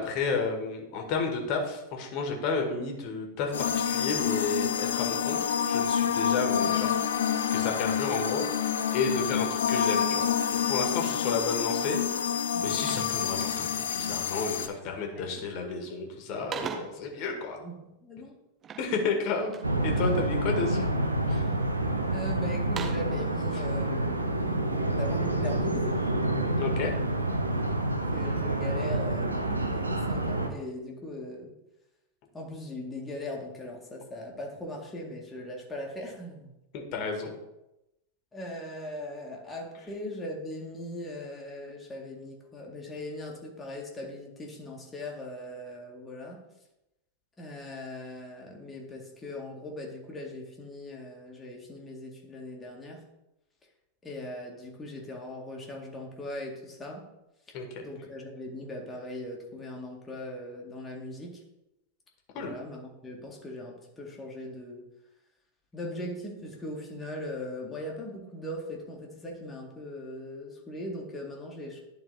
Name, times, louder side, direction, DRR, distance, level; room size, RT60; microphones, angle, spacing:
voice 1, 0.0-6.9 7.5-12.0 12.6-17.6 18.8-19.5 19.8-20.9 21.3-21.5 23.5-23.6 26.6-26.9 36.7-37.3 57.5-57.8 62.3-62.5, left 4 dB, 40° left, 2 dB, 1.8 m, -32 dB
sound 1, 3.5-14.7, left 8 dB, 65° left, 0.6 m, -28 dB
sound 2, 12.8-13.9 14.6-14.9 15.2-15.7 16.1-17.1 18.6-19.8 20.3-21.0 21.5-22.1 22.5-23.2, right 6 dB, 25° right, 1.5 m, -41 dB
voice 2, 16.3-16.8 17.6-17.7 18.0-18.4 20.1-20.2 22.1-24.5 24.9-26.1 28.1-31.5 32.3-36.5 38.3-46.4 47.4-53.0 54.0-57.0 57.8-61.4 62.4-64.8 65.7-71.8, left 1 dB, 15° left, -1 dB, 2.0 m, -40 dB
sound 3, 19.6-30.5, right 1 dB, 80° right, 0.8 m, -28 dB
11.0 x 4.0 x 4.1 m, 0.91 s
figure-of-eight pair, 90°, 0 cm